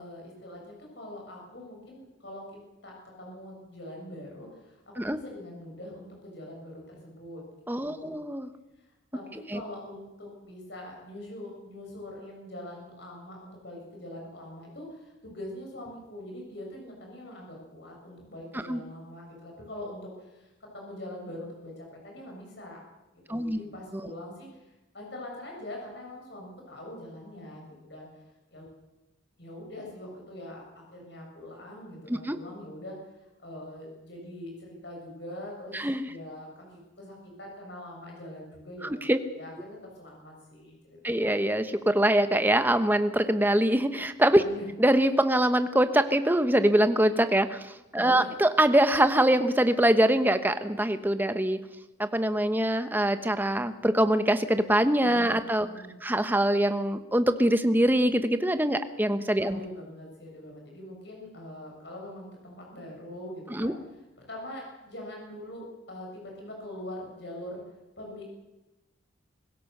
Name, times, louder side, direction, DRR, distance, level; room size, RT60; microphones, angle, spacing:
voice 1, 0.0-2.4 2.8-7.4 7.8-8.1 8.8-22.8 23.3-28.1 28.5-28.7 29.4-30.6 30.9-38.9 39.3-40.8 44.4-44.7 48.0-48.3 55.0-56.0 59.4-63.8 64.3-67.6 68.0-68.3, left 1 dB, 60° left, 0 dB, 6.8 m, -43 dB
voice 2, 7.7-8.5 9.5-9.6 18.5-18.8 23.3-23.6 32.1-32.4 35.7-36.1 39.0-39.2 41.0-44.4 44.8-51.6 52.0-55.7 56.0-59.6 63.5-63.7, right 1 dB, 10° right, 10 dB, 1.1 m, -24 dB
24.5 x 16.5 x 6.7 m, 1.0 s
head